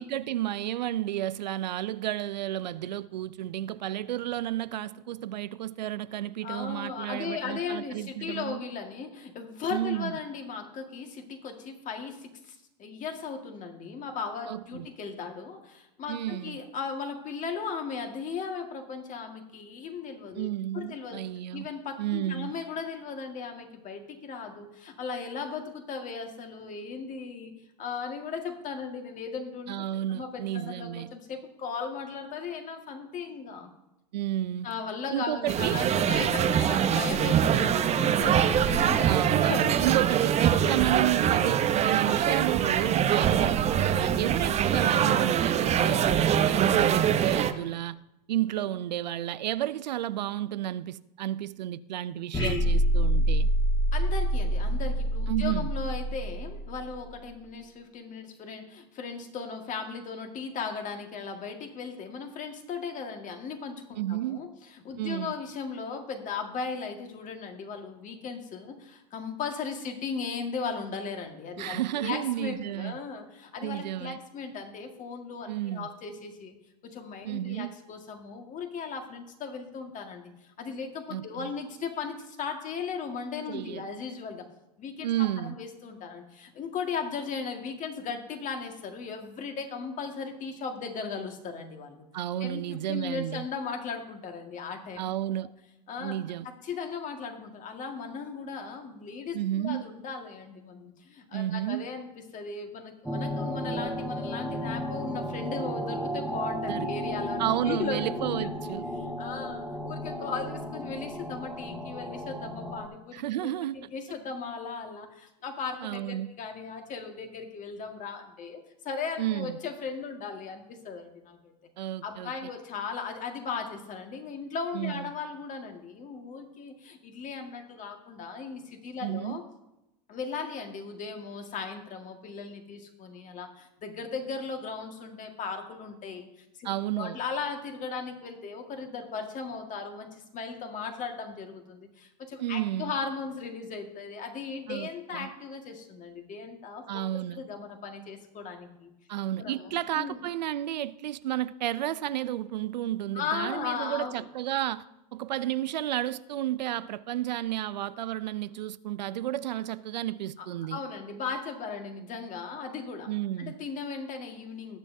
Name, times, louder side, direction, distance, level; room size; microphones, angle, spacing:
voice 1, 0.0-8.6 9.7-10.1 14.5-14.9 16.1-16.6 20.4-21.7 22.0-22.5 29.7-31.1 34.1-34.7 35.1-35.8 39.1-48.0 48.3-53.5 55.3-55.7 64.0-64.4 65.0-65.3 71.6-73.0 73.6-74.2 75.5-75.9 77.2-77.8 81.1-81.5 83.5-83.8 85.0-85.6 92.1-93.5 95.0-95.5 96.0-96.5 99.3-99.8 101.3-101.9 106.7-106.9 107.4-108.9 113.1-113.8 115.8-116.3 119.2-119.6 121.8-122.3 124.7-125.1 129.0-129.4 136.6-137.2 142.4-142.9 144.7-145.3 146.9-147.4 149.1-154.8 155.1-160.8 163.1-163.5, right 13 dB, 85° right, 0.4 m, -32 dB
voice 2, 6.4-21.2 21.5-27.5 27.8-29.7 30.1-33.7 34.6-39.9 53.9-76.6 76.8-84.5 84.8-92.1 92.4-95.1 95.9-96.2 96.4-108.6 109.2-121.5 122.0-129.4 130.1-148.9 149.4-150.2 153.2-154.3 160.4-163.1 163.4-164.8, left 5 dB, 35° left, 1.7 m, -37 dB
sound 1, 35.5-47.5, right 9 dB, 30° right, 0.7 m, -24 dB
sound 2, 52.3-57.0, right 1 dB, 20° left, 2.0 m, -26 dB
sound 3, 103.0-112.9, equal, 5° right, 1.4 m, -34 dB
19.5 x 7.1 x 2.7 m
hypercardioid pair, 100°, 21 cm